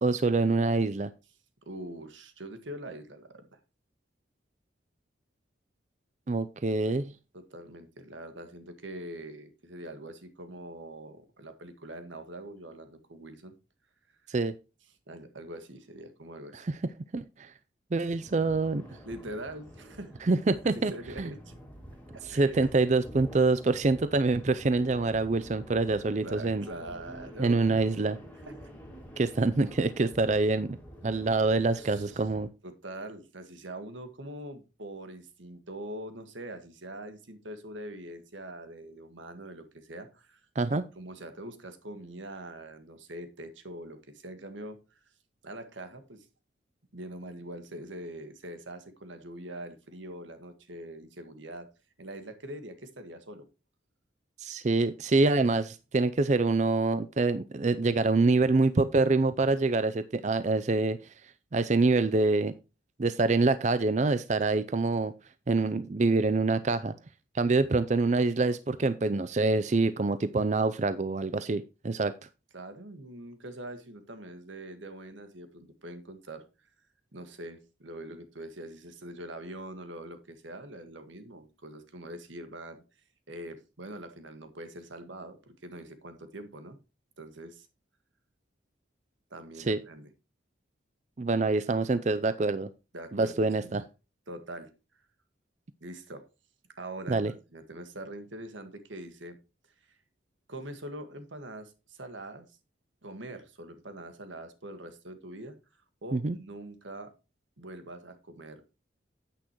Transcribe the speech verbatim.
o solo en una isla. Ush, yo prefiero la isla, la verdad. Ok. Totalmente. La verdad, siento que, que sería algo así como en la película de Náufrago, yo hablando con Wilson. Sí. Algo, algo así, sería como algo así. Wilson. Literal. Así sería hecho. setenta y dos punto dos por ciento también prefieren llamar a Wilson por allá solitos Ah, en, en claro. una isla que están que, que estar ahí en, al lado de las casas como Total, así sea uno como por instinto, no sé, así sea instinto de sobrevivencia, de, de humano, de lo que sea, ajá. como sea, te buscas comida, no sé, techo o lo que sea, en cambio, a la caja, pues, bien o mal, igual se, se, se deshace con la lluvia, el frío, la noche, inseguridad. En la isla creería que estaría solo. Sí, sí, además tiene que ser uno te- eh, llegar a un nivel muy popérrimo para llegar a ese, te- a, a ese, a ese nivel de, de estar en la calle, ¿no? De estar ahí como en un, vivir en una caja. Cambio de pronto en una isla es porque, pues no sé, sí, como tipo náufrago o algo así. Exacto. Claro, nunca sabes si uno también es de, de buenas y de pronto puede encontrar, no sé, lo, lo que tú decías, si se estrelló el avión o lo, lo que sea, lo, lo mismo, cosas que uno le sirvan. Eh, bueno, al final no puede ser salvado porque no dice cuánto tiempo, ¿no? Entonces, también Sí. depende. Bueno, ahí estamos entonces de acuerdo. De Vas tú acuerdo, en sí. esta. Total. Listo. Ahora, Dale. ya tema está re interesante que dice, come solo empanadas saladas, comer solo empanadas saladas por el resto de tu vida o Ujú. nunca vuelvas a comer.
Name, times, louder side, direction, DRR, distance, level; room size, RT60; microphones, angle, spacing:
voice 1, 0.0-1.1 6.3-7.1 14.3-14.5 16.5-16.8 17.1-17.5 17.9-18.8 20.2-20.9 21.2-21.3 22.2-26.6 27.4-28.2 29.2-30.8 31.0-32.5 40.6-40.8 54.4-61.0 61.5-62.5 63.0-65.1 65.5-66.9 67.3-72.1 89.7-89.8 91.2-92.7 93.1-93.8 97.1-97.3 106.1-106.4, right 3 dB, 40° right, 12 dB, 0.5 m, -26 dB
voice 2, 1.7-3.6 7.3-13.5 15.1-16.7 18.9-20.1 20.5-21.5 22.1-22.7 26.2-27.8 28.5-28.7 31.6-32.3 32.6-40.4 41.0-44.8 45.4-46.3 46.9-51.7 52.0-53.5 72.5-76.5 77.1-82.8 83.3-86.8 87.2-87.7 89.3-90.1 92.9-93.8 94.3-94.7 95.8-96.3 96.8-99.4 99.9-100.0 100.5-102.5 103.0-105.6 106.0-107.1 107.6-108.6, right 1 dB, 85° right, 9 dB, 1.7 m, -43 dB
bag on travelator, 18.0-32.5, equal, 10° left, 2.3 m, -48 dB
9.9 x 8.5 x 3.0 m, 0.29 s
head